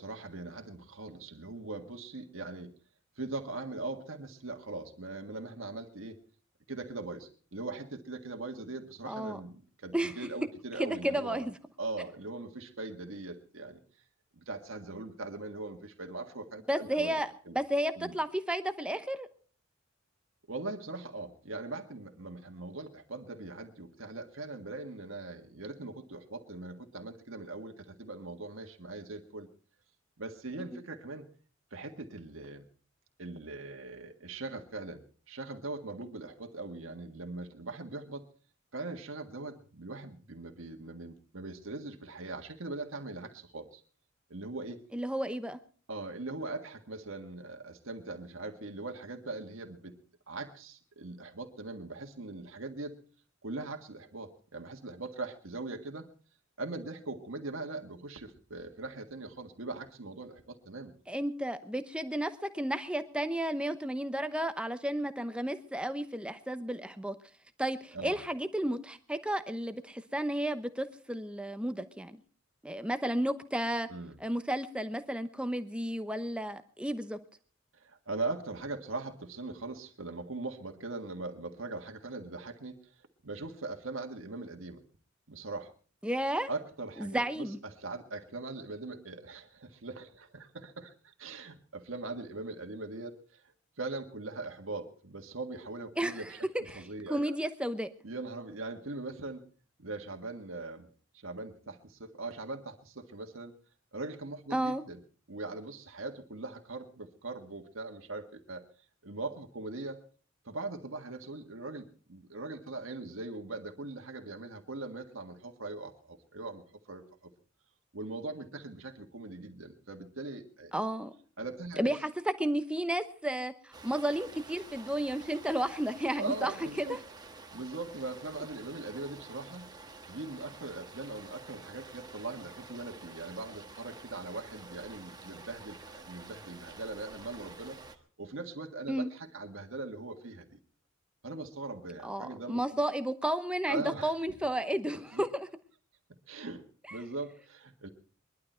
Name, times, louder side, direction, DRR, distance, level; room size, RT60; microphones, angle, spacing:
voice 1, 0.0-2.7 3.2-6.2 6.7-11.5 11.8-13.8 14.4-17.1 17.4-17.6 17.9-18.2 20.5-29.5 30.2-31.3 31.7-32.7 33.2-38.3 38.7-43.8 44.3-44.8 45.9-50.0 50.3-53.0 53.4-56.1 56.6-60.9 67.9-68.2 73.9-74.2 77.7-82.8 83.2-84.8 85.3-85.7 86.5-93.4 93.8-96.4 96.7-97.3 98.0-99.4 99.8-100.9 101.1-103.5 103.9-105.0 105.3-108.6 109.0-110.0 110.4-117.3 117.9-120.7 121.4-122.0 126.2-127.0 127.5-129.7 130.1-137.8 138.2-140.6 141.2-142.8 143.6-144.1 145.1-145.2 146.3-146.6 146.9-147.9, right 3 dB, 85° right, 4 dB, 1.7 m, -41 dB
voice 2, 9.1-9.4 9.9-10.1 10.8-11.5 16.7-17.3 17.5-19.3 30.6-30.8 44.9-45.6 61.1-67.2 67.6-72.2 72.6-73.9 74.2-77.2 86.0-86.5 87.0-87.6 96.0-96.3 96.7-97.9 104.5-104.8 120.7-121.1 121.7-126.5 126.8-127.0 138.9-139.1 142.0-145.5 146.9-147.0, right 1 dB, 5° right, 10 dB, 0.9 m, -32 dB
sound 1, 123.7-138.0, right 3 dB, 20° right, 1.4 m, -50 dB
22.0 x 12.0 x 4.4 m, 0.43 s
head